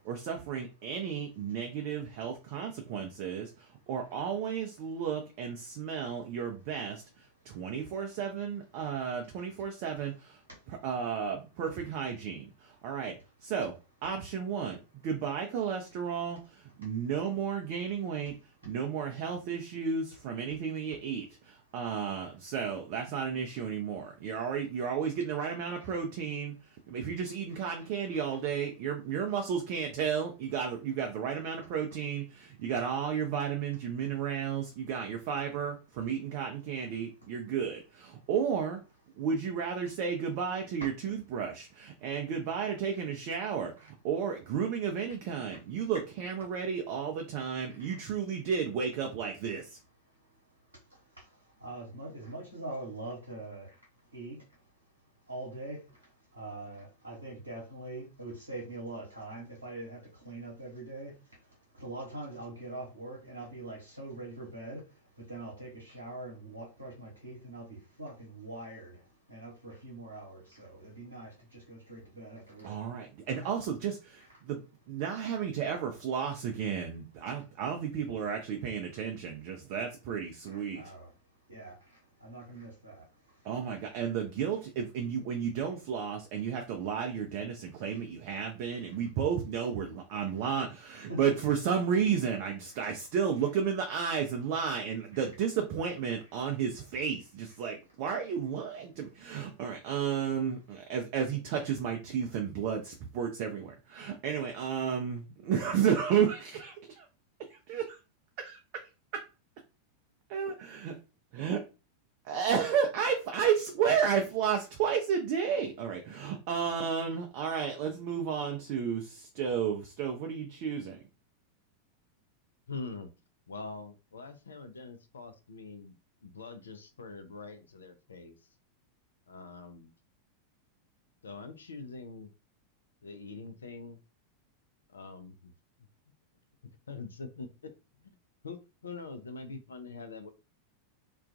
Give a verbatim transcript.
or suffering any negative health consequences, or always look and smell your best twenty-four seven, uh, twenty-four seven, uh, perfect hygiene. All right, so option one, goodbye cholesterol, no more gaining weight, no more health issues from anything that you eat. Uh, so that's not an issue anymore. You're already you're always getting the right amount of protein. If you're just eating cotton candy all day, your your muscles can't tell. You got you got the right amount of protein. You got all your vitamins, your minerals. You got your fiber from eating cotton candy. You're good. Or would you rather say goodbye to your toothbrush and goodbye to taking a shower or grooming of any kind? You look camera ready all the time. You truly did wake up like this. Uh, as, much, as much as I would love to eat all day, uh, I think definitely it would save me a lot of time if I didn't have to clean up every day. Because a lot of times I'll get off work and I'll be like so ready for bed, but then I'll take a shower and walk, brush my teeth, and I'll be fucking wired and up for a few more hours. So it'd be nice to just go straight to bed after work. All right, and also just the not having to ever floss again. I don't, I don't think people are actually paying attention. Just that's pretty sweet. Uh, Yeah, I'm not gonna miss that. Oh my god! And the guilt, if and you when you don't floss and you have to lie to your dentist and claim that you have been, and we both know we're I'm lying, but for some reason I just I still look him in the eyes and lie, and the disappointment on his face, just like, why are you lying to me? All right, um, as as he touches my tooth and blood spurts everywhere. Anyway, um, so. I, I swear I floss twice a day. All right. Um. All right. Let's move on to Stove. Stove, what are you choosing? Hmm. Well, last time a dentist flossed me, blood just spurted right into their face. Um. So I'm choosing the eating thing. Um. who who knows? It might be fun to have that.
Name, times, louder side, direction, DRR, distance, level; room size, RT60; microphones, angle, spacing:
voice 1, 0.0-10.4 10.8-13.1 13.4-13.7 14.0-18.4 18.7-26.6 26.9-38.8 39.2-49.8 72.6-74.6 74.9-80.8 83.4-107.1 107.5-108.0 108.4-108.8 109.1-109.2 110.3-110.9 111.4-111.6 112.3-121.0, right 7 dB, 45° right, 3 dB, 0.4 m, -32 dB
voice 2, 3.6-3.9 5.8-5.9 7.4-8.0 9.7-9.8 10.4-10.9 12.8-12.9 16.8-17.1 18.5-18.8 24.0-24.3 25.7-25.9 26.8-26.9 27.6-27.7 28.0-28.2 34.0-34.1 37.2-37.3 38.2-38.3 39.1-39.2 40.8-40.9 42.0-42.1 47.8-47.9 50.0-73.5 74.2-74.5 75.0-75.1 77.3-77.4 78.9-79.0 80.5-83.5 87.8-88.0 88.8-88.9 90.9-91.3 92.3-92.4 92.7-92.8 95.1-95.3 99.1-99.6, right 2 dB, 80° right, -4 dB, 0.9 m, -45 dB
voice 3, 122.7-123.1 123.5-128.5 129.3-129.9 131.2-132.3 133.0-134.0 134.9-135.5 136.9-137.7 138.0-138.2 138.4-140.3, left 4 dB, 70° left, 10 dB, 0.4 m, -44 dB
2.3 x 2.2 x 2.5 m, 0.30 s
figure-of-eight pair, 90°, 0 cm